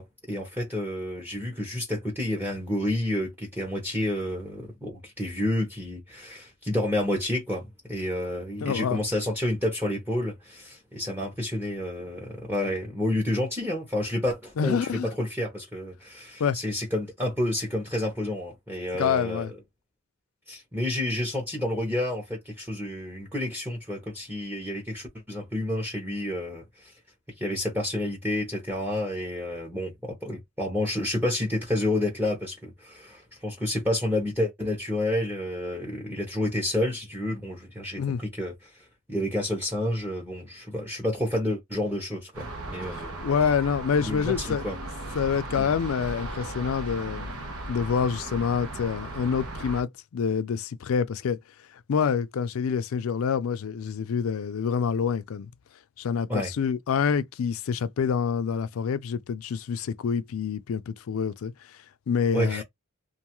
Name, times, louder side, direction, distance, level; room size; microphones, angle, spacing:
voice 1, 0.0-19.5 20.5-26.9 27.4-43.1 44.1-44.8 45.1-45.2 45.5-45.7 56.3-56.5 62.3-62.6, left 1 dB, 10° right, 0.7 m, -30 dB
voice 2, 8.6-9.0 14.6-15.1 16.4-16.6 19.0-19.5 38.0-38.2 43.2-44.6 45.2-47.4 47.7-51.4 51.9-55.5 56.0-61.5 62.1-62.6, left 6 dB, 70° left, 0.4 m, -27 dB
sound 1, 42.3-49.8, right 2 dB, 85° right, 0.8 m, -37 dB
2.5 x 2.3 x 2.9 m
head